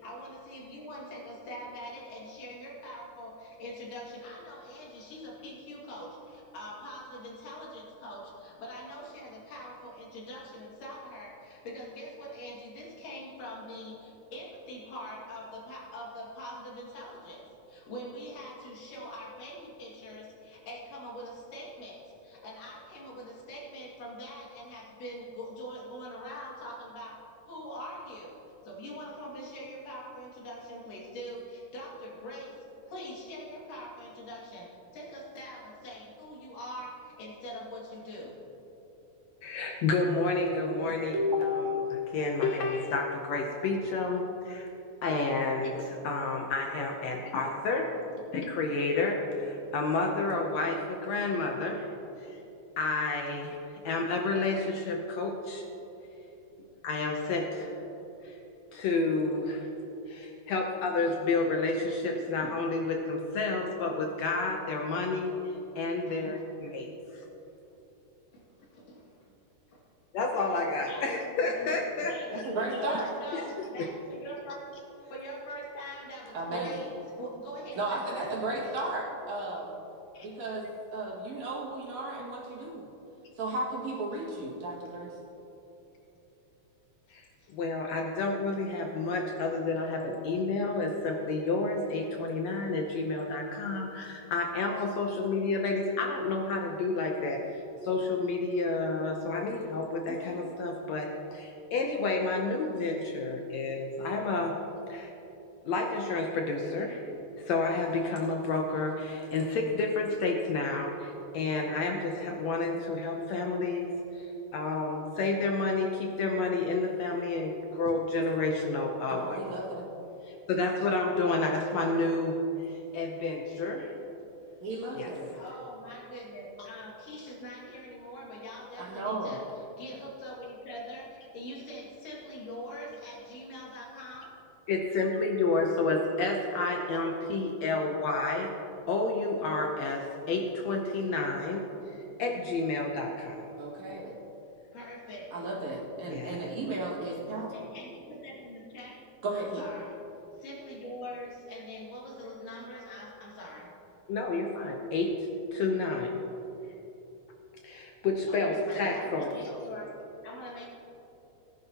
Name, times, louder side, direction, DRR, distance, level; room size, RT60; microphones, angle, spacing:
voice 1, 0.0-28.4 28.6-38.3 62.1-62.3 66.1-66.2 68.3-69.2 69.7-69.8 70.9-71.7 72.1-74.7 75.1-78.1 78.6-78.8 87.4-87.5 125.3-134.4 144.7-145.4 147.5-149.0 149.3-150.0 150.4-153.8 158.3-159.9 160.2-160.7, equal, 90° left, -4 dB, 3.8 m, -43 dB
voice 2, 39.4-41.2 41.6-44.7 45.0-47.9 48.3-51.9 52.3-52.4 52.8-55.6 56.8-57.8 58.2-58.4 58.7-59.7 60.1-67.3 70.1-72.4 73.3-73.4 73.8-73.9 80.1-80.2 87.1-97.6 97.8-104.6 104.9-105.1 105.7-107.0 107.4-119.5 120.2-123.9 125.0-125.1 134.7-138.5 138.9-143.5 146.0-146.5 154.1-156.2 157.6-159.4, left 3 dB, 70° left, 1 dB, 1.8 m, -30 dB
voice 3, 41.1-42.1 72.3-73.1 76.3-76.9 77.7-79.7 80.2-82.9 83.4-85.1 100.1-100.4 119.1-119.9 124.6-125.3 128.8-129.4 143.6-144.2 145.3-147.5 149.2-149.6, right 1 dB, 60° right, -4 dB, 3.1 m, -34 dB
18.5 x 10.5 x 2.9 m, 3.0 s
omnidirectional pair, 3.7 m